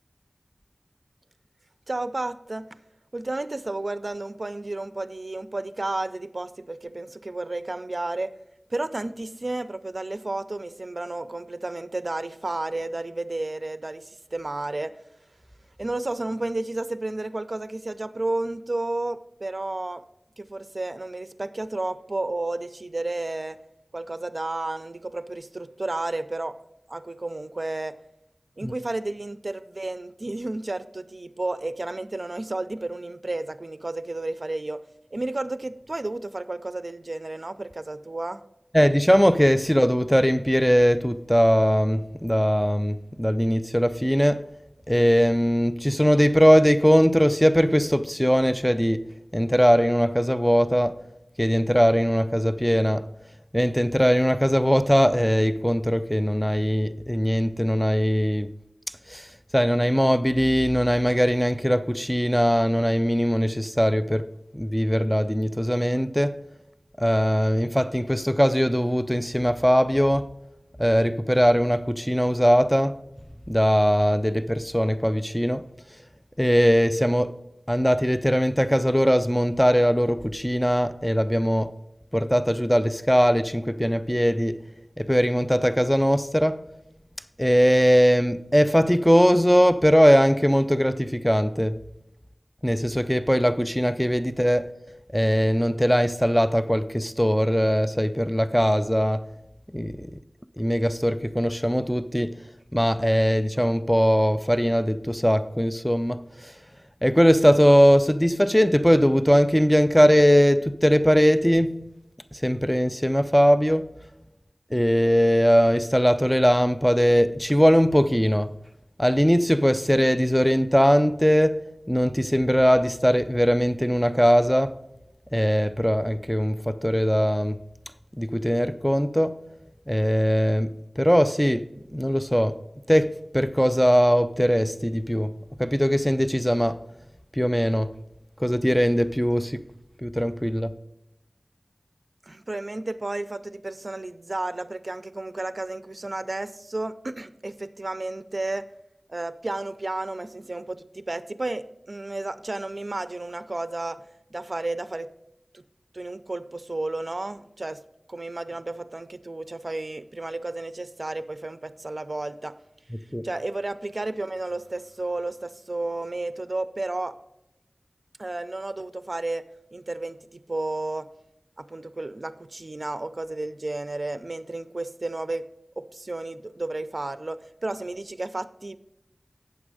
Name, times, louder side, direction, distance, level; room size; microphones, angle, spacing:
voice 1, 1.9-2.6 3.1-8.3 8.7-15.0 15.8-20.0 20.4-23.6 23.9-26.6 26.9-28.0 28.6-34.8 35.1-38.4 142.3-148.7 149.1-154.0 154.3-155.1 155.5-155.6 155.9-157.8 158.1-162.5 163.2-167.2 168.2-169.4 169.7-171.1 171.6-175.5 175.8-178.8, right 2 dB, 55° right, 0.5 m, -32 dB
voice 2, 38.7-44.4 44.9-49.0 49.3-51.0 51.4-53.1 53.5-58.5 59.1-59.3 59.5-64.2 64.5-66.3 67.0-70.3 70.8-73.0 73.5-75.6 76.4-77.3 77.7-81.7 82.1-84.6 85.0-86.6 87.4-91.8 92.6-94.7 95.1-99.2 99.7-100.1 100.6-102.4 102.7-106.2 106.4-106.5 107.0-111.8 112.3-113.9 114.7-118.5 119.0-121.6 121.9-124.7 125.3-127.6 128.2-129.4 129.9-132.6 132.9-135.3 135.6-136.8 137.4-137.9 138.4-139.6 140.0-140.7 163.1-163.3, equal, 5° left, 0.4 m, -20 dB
9.1 x 7.2 x 4.9 m
wide cardioid pair, 50°, 0 cm